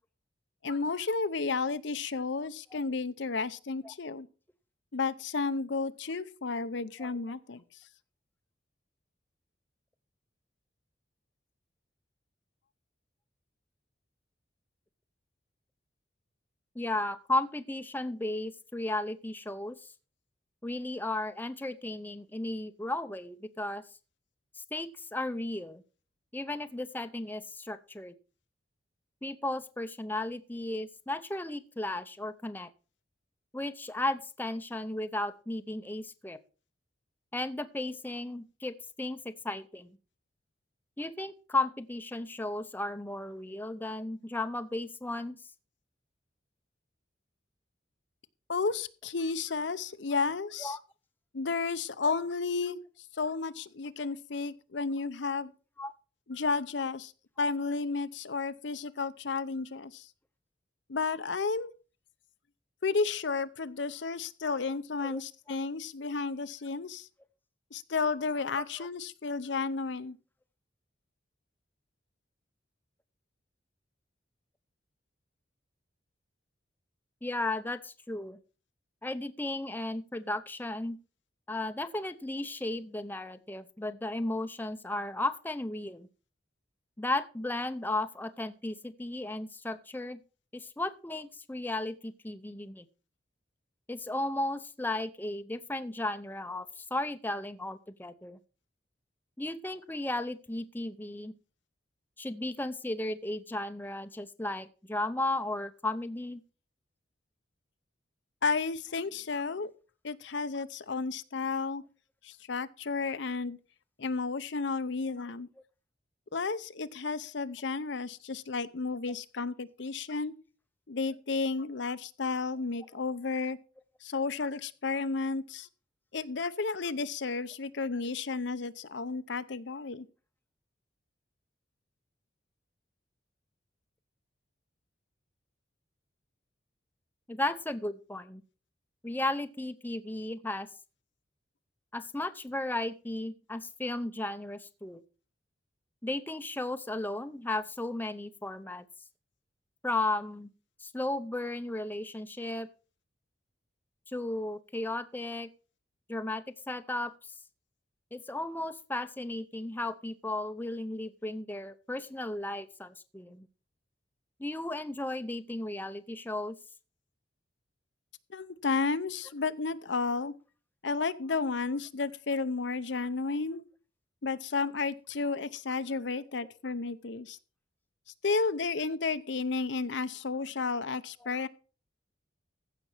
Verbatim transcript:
Emotional reality shows can be interesting too, but some go too far with dramatics. Yeah, competition based reality shows really are entertaining in a raw way because stakes are real, even if the setting is structured. People's personalities naturally clash or connect, which adds tension without needing a script. And the pacing keeps things exciting. Do you think competition shows are more real than drama based ones? Most cases, yes. There's only so much you can fake when you have judges, time limits, or physical challenges. But I'm pretty sure producers still influence things behind the scenes. Still, the reactions feel genuine. Yeah, that's true. Editing and production uh, definitely shape the narrative, but the emotions are often real. That blend of authenticity and structure is what makes reality T V unique. It's almost like a different genre of storytelling altogether. Do you think reality T V should be considered a genre just like drama or comedy? I think so. It has its own style, structure, and emotional rhythm. Plus, it has subgenres just like movies competition, dating, lifestyle, makeover, social experiments. It definitely deserves recognition as its own category. That's a good point. Reality T V has as much variety as film genres do. Dating shows alone have so many formats, from slow burn relationship to chaotic, dramatic setups. It's almost fascinating how people willingly bring their personal lives on screen. Do you enjoy dating reality shows? Sometimes, but not all. I like the ones that feel more genuine, but some are too exaggerated for my taste. Still, they're entertaining in a social experiment.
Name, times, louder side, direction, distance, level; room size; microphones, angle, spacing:
voice 1, 0.6-4.3 4.9-7.6 48.5-50.8 51.3-52.8 53.1-55.5 56.3-57.1 57.4-60.1 60.9-61.7 62.8-67.1 67.7-70.2 108.4-109.7 110.0-111.8 112.2-113.6 114.0-115.5 116.3-120.3 120.9-123.6 124.0-125.7 126.1-130.1 168.3-170.3 170.8-173.6 174.2-177.4 178.2-181.5, left 4 dB, 65° left, 0.7 m, -32 dB
voice 2, 16.8-19.9 20.6-23.8 24.7-25.8 26.3-28.1 29.2-32.7 33.5-36.4 37.3-40.0 41.0-45.4 50.6-50.8 52.0-52.2 55.8-55.9 65.0-65.2 68.5-68.9 77.2-78.4 79.0-81.0 81.5-86.1 87.0-90.2 90.5-92.9 93.9-98.4 99.4-101.3 102.2-106.4 137.3-138.4 139.0-140.7 141.9-145.0 146.0-148.8 149.8-150.5 150.8-152.7 154.1-155.5 156.1-157.3 158.1-163.5 164.4-166.6, left 2 dB, 10° left, 0.6 m, -35 dB
15.5 x 6.0 x 5.5 m
head